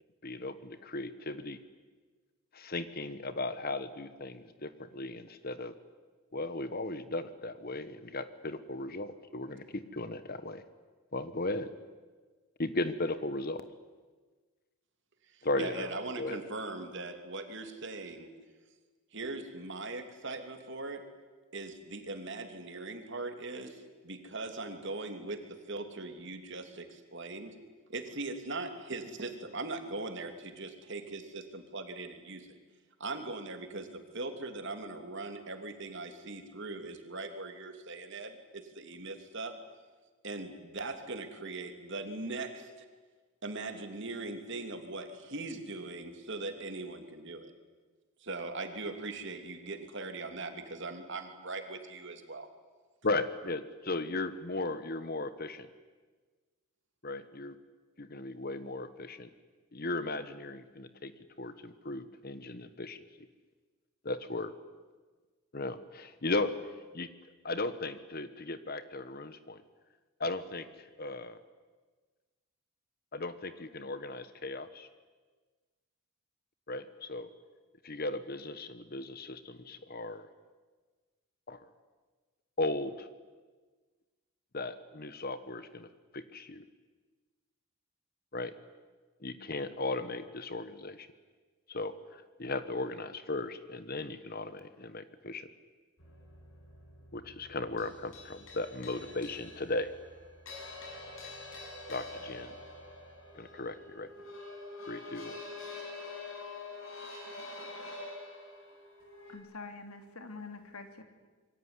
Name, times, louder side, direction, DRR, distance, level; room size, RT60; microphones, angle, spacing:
voice 1, 0.2-1.6 2.5-5.7 6.3-10.6 11.1-11.7 12.6-13.7 15.4-15.9 16.2-16.4 53.0-55.7 57.0-57.5 58.0-59.3 59.7-61.1 61.4-63.0 64.0-64.5 65.5-66.5 66.9-67.1 67.4-69.6 70.2-71.4 73.1-74.9 76.7-77.3 77.8-80.3 81.5-81.6 82.6-83.1 84.5-85.9 86.1-86.6 88.3-88.5 89.2-91.1 91.7-95.5 97.1-99.9 101.9-102.6 103.3-104.1 104.9-105.4, left 2 dB, 45° left, 12 dB, 1.2 m, -36 dB
voice 2, 15.3-18.3 19.1-21.0 21.5-27.6 27.9-32.6 33.0-39.5 40.2-42.7 43.4-47.5 48.2-52.5, right 3 dB, 55° right, 6 dB, 3.2 m, -40 dB
sound 1, 96.0-109.4, left 2 dB, 65° left, 7.1 m, -46 dB
voice 3, 109.3-111.0, left 3 dB, 90° left, 6 dB, 3.0 m, -45 dB
26.5 x 23.0 x 9.9 m, 1.4 s
head